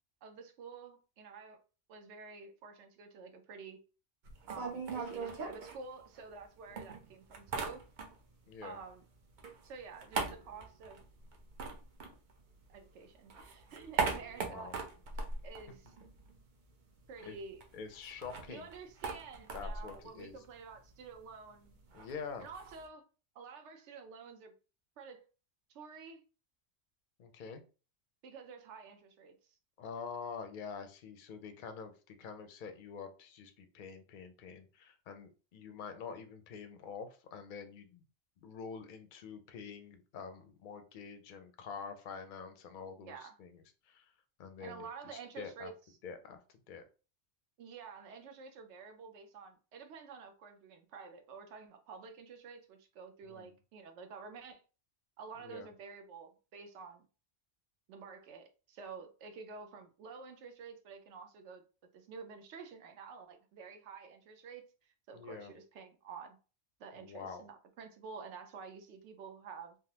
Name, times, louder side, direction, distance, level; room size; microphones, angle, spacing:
voice 1, 0.2-1.6 1.9-3.8 4.5-7.8 8.6-9.0 9.6-11.0 12.7-14.7 15.4-15.9 17.1-17.6 18.5-21.8 22.4-23.0 23.4-24.5 25.0-25.2 25.7-26.2 28.2-29.4 43.0-43.4 44.6-45.7 47.6-54.6 55.2-57.1 57.9-61.6 61.9-64.7 65.1-66.4 66.8-69.8, right 5 dB, 75° right, 0.9 m, -49 dB
sound 1, 4.2-6.4 6.8-8.4 8.7-12.8 13.1-16.4 16.7-16.8 17.0-22.8, right 4 dB, 55° right, 0.6 m, -40 dB
voice 2, 8.5-8.8 14.4-14.8 17.2-17.4 17.7-18.7 19.5-20.4 21.9-22.5 27.2-27.6 29.8-38.0 38.4-44.1 44.4-45.7 46.0-46.8 53.2-53.6 55.4-55.7 65.1-65.5 67.0-67.5, left 5 dB, 60° left, 0.5 m, -46 dB
3.4 x 2.0 x 2.8 m
omnidirectional pair, 1.2 m